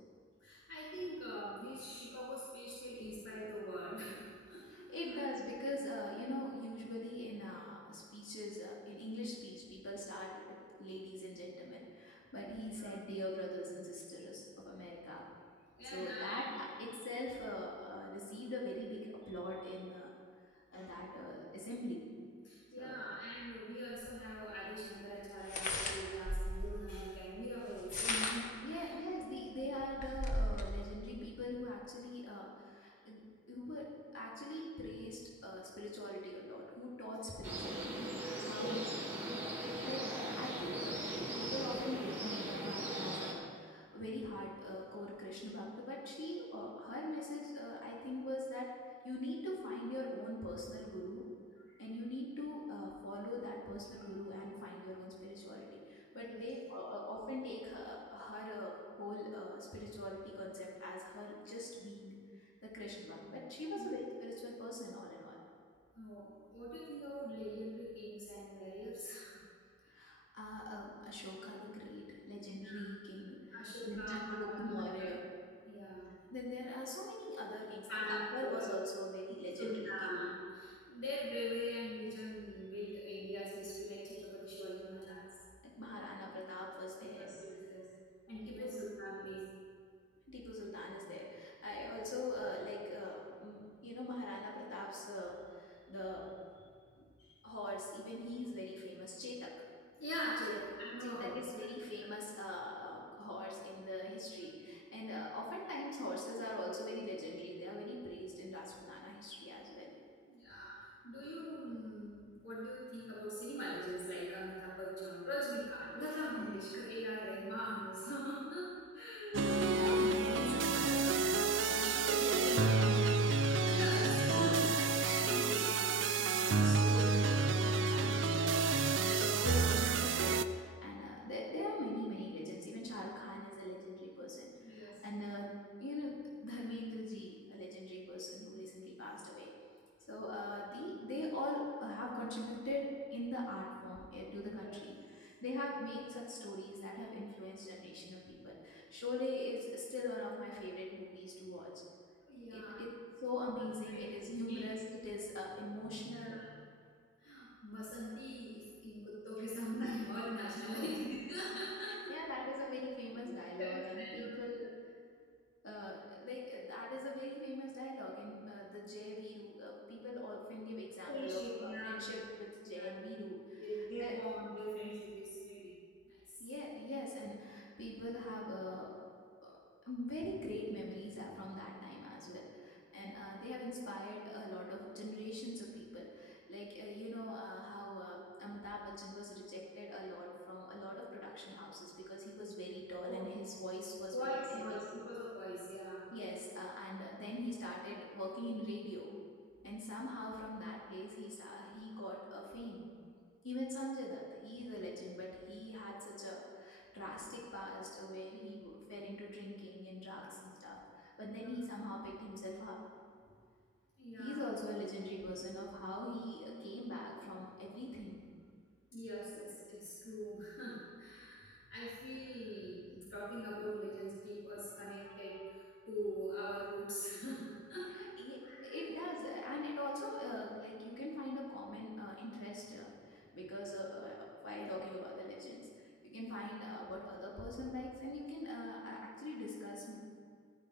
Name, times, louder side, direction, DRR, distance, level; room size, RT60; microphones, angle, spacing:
voice 1, 0.4-5.3 12.8-12.9 15.8-16.5 20.7-20.9 22.4-29.0 37.9-38.8 39.6-39.7 56.2-56.4 63.8-63.9 66.0-69.5 69.8-70.1 72.5-72.9 73.5-74.9 75.6-76.2 77.9-78.6 79.4-85.3 87.0-87.8 88.3-89.4 91.8-91.9 97.2-97.3 100.0-101.3 110.2-118.7 118.9-119.7 121.4-121.7 123.6-124.7 125.0-125.5 134.6-135.2 144.4-144.8 152.2-152.8 153.9-154.0 154.4-154.6 156.2-156.5 157.2-162.1 162.5-162.6 163.1-163.3 163.6-164.7 171.1-172.1 172.8-173.0 173.6-175.8 176.1-176.2 183.0-183.2 193.0-193.2 194.1-196.1 211.3-211.5 214.0-214.5 218.9-228.1 228.4-228.9, equal, 65° left, -7 dB, 3.2 m, -43 dB
voice 2, 4.7-15.2 15.9-20.1 20.5-22.1 22.8-23.0 28.6-33.9 34.1-38.8 39.8-48.7 49.0-51.3 51.8-65.4 69.9-75.2 76.3-79.9 85.6-87.3 88.4-88.7 89.2-89.3 90.3-96.3 96.6-97.0 97.4-99.6 100.4-100.6 101.0-109.9 119.6-123.1 124.0-124.6 125.0-135.5 135.8-139.5 140.1-151.7 152.5-152.9 153.2-156.6 160.7-161.0 162.1-164.7 165.6-173.6 174.0-174.2 176.4-178.9 179.4-179.5 179.9-194.8 196.1-199.1 199.6-202.9 203.4-212.8 214.2-218.2 219.3-219.4 227.9-235.7 236.0-240.0, left 1 dB, 85° left, -3 dB, 2.9 m, -44 dB
sound 1, 24.1-24.2 25.4-26.8 27.7-28.6 29.2-29.3 29.6-30.7, left 1 dB, 40° left, 1.5 m, -36 dB
sound 2, 37.4-43.3, right 1 dB, 10° right, 2.4 m, -40 dB
sound 3, 119.3-130.4, right 4 dB, 70° right, 0.6 m, -30 dB
14.5 x 12.5 x 5.1 m, 2.1 s
head